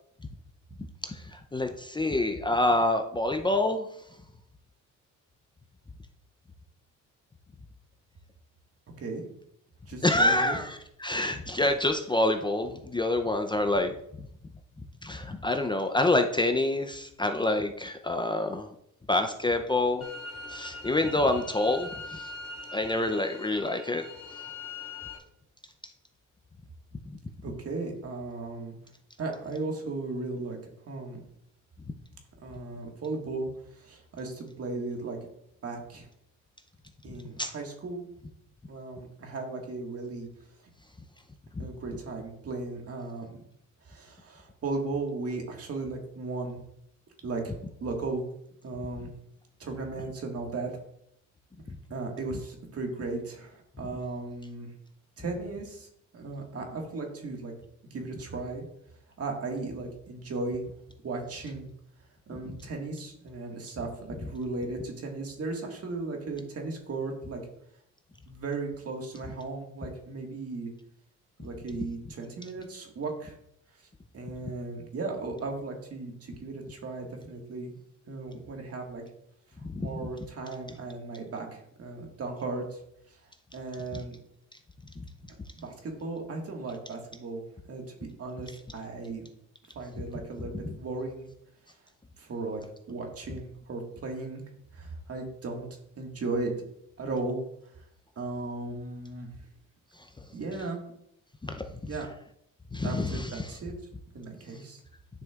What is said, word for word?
Let's see. Uh, volleyball. Okay, just volleyball. Yeah, just volleyball. The other ones are like I don't know. I don't like tennis. I don't like uh, basketball. Even though I'm tall, I never like really like it. Okay. Um, I, I also really like um, uh, volleyball. I used to play it like back in high school. Um, I had like a really uh, great time playing um, volleyball. We actually like won like local um, tournaments and all that. Uh, it was pretty great. Um, Tennis, uh, I, I would like to like give it a try. I, I like enjoy watching um, tennis and stuff like related to tennis. There's actually like a tennis court like very close to my home, like maybe like a twenty minutes walk. And yeah, I I would like to to give it a try definitely. You know, when I have like more time and my back uh, don't hurt. And basketball, I don't like basketball. Uh, to be honest, I find it like a little bit boring for like watching or playing. I don't enjoy it at all. Um, yeah, yeah. I would say that's it in my case.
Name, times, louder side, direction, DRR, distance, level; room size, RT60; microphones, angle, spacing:
voice 1, 1.0-3.9 10.0-13.9 15.0-18.7 19.1-20.0 20.5-22.3 22.7-24.0 37.4-37.5 41.6-41.7 79.7-79.9 85.0-85.1 101.4-101.5 102.7-103.3, left 2 dB, 15° left, 5 dB, 0.6 m, -27 dB
voice 2, 9.9-10.6 27.4-28.7 29.2-30.6 30.9-31.2 32.4-35.2 35.6-36.1 37.0-38.0 38.7-40.3 41.6-43.4 43.9-46.6 47.2-47.6 47.8-48.3 48.6-49.1 49.6-50.8 51.9-54.7 55.2-55.9 56.1-57.5 57.9-58.7 59.2-60.7 61.0-61.7 62.3-67.4 68.3-70.7 71.4-73.4 74.1-77.7 78.1-79.0 79.8-82.8 83.1-83.2 83.5-84.2 85.6-89.3 89.8-91.3 92.2-92.6 92.9-94.4 94.7-95.7 96.0-96.5 97.0-97.4 98.2-99.3 100.3-100.8 101.9-102.1 102.8-103.7 104.1-104.8, right 3 dB, 50° right, 1 dB, 1.8 m, -36 dB
sound 1, 20.0-25.2, left 3 dB, 50° left, 1.7 m, -42 dB
10.5 x 6.1 x 2.5 m, 0.75 s
cardioid pair, 90°, 30 cm